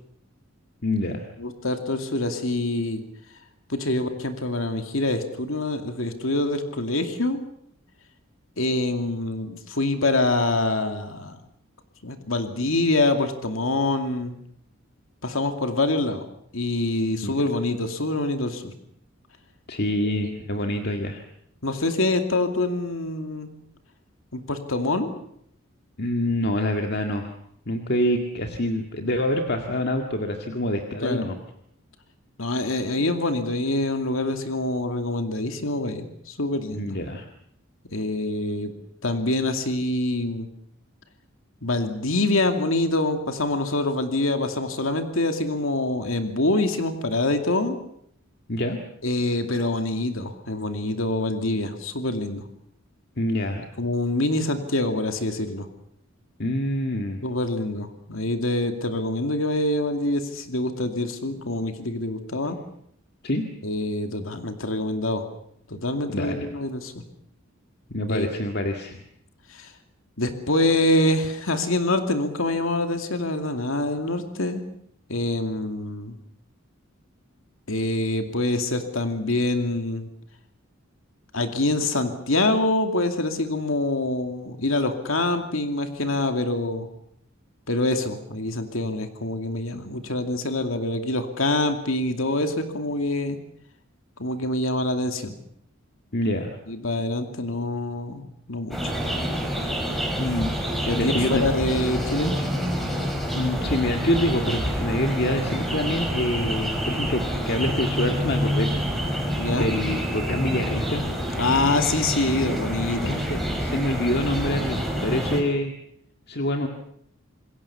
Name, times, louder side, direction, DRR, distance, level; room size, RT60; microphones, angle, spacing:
voice 1, 0.8-1.3 17.2-17.3 19.7-21.2 26.0-27.3 27.7-31.4 36.7-37.3 48.5-48.8 53.2-53.6 56.4-57.2 63.2-63.5 66.1-66.5 67.9-69.0 96.1-96.6 100.2-100.5 101.0-101.4 103.3-108.8 109.1-111.1 113.0-115.7 116.3-116.7, left 1 dB, 50° left, 4 dB, 2.0 m, -26 dB
voice 2, 1.4-3.0 3.7-7.4 8.6-11.4 12.0-14.3 15.2-16.2 16.5-18.7 20.0-20.3 21.6-23.5 24.3-25.1 31.0-31.3 32.4-36.9 37.9-38.7 39.0-40.5 41.6-47.8 49.0-52.4 53.8-55.7 57.2-62.6 63.6-65.2 65.7-66.9 68.1-68.3 69.5-69.7 70.2-74.7 75.1-76.1 77.7-80.1 81.3-86.9 87.7-93.4 94.2-95.3 96.7-98.9 100.9-102.3 109.4-109.8 111.4-113.2, left 2 dB, 80° left, 6 dB, 2.5 m, -25 dB
sound 1, 98.7-115.4, equal, ahead, 5.4 m, -27 dB
27.5 x 21.5 x 7.1 m, 0.70 s
head